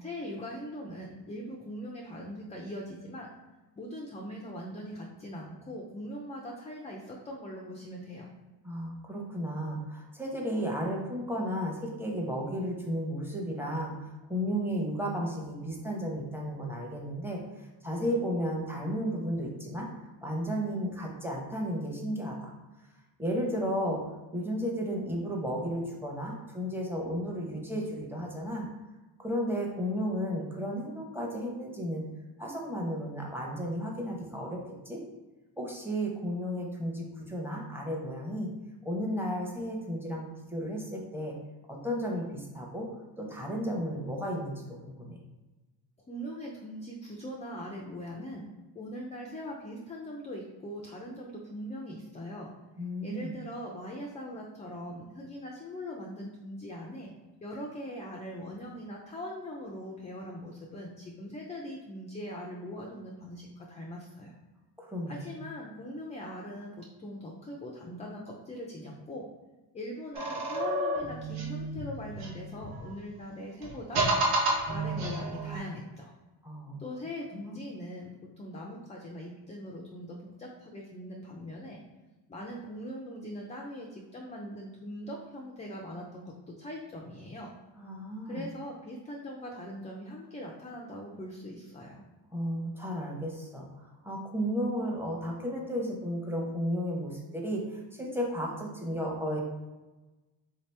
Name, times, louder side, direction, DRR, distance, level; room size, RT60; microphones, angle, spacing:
voice 1, 0.0-3.3 3.8-8.3 46.1-48.5 48.7-52.5 53.0-57.1 57.4-64.3 65.1-69.3 69.7-74.0 74.7-76.1 76.8-81.8 82.3-87.5 88.2-92.1, equal, 15° left, -1 dB, 0.4 m, -41 dB
voice 2, 8.6-13.9 14.3-17.4 17.8-19.9 20.2-22.5 23.2-24.0 24.3-28.7 29.2-32.0 32.4-34.6 34.8-35.0 35.6-38.5 38.8-41.4 41.7-42.9 43.2-45.2 52.8-53.4 64.8-65.3 76.4-76.8 77.5-77.6 87.8-88.5 92.3-99.4, equal, 5° right, -1 dB, 0.8 m, -33 dB
sound 1, 70.1-72.9 73.6-75.6, right 2 dB, 85° right, 1.3 m, -30 dB
4.0 x 2.9 x 3.3 m, 1.1 s
cardioid pair, 105°, 46 cm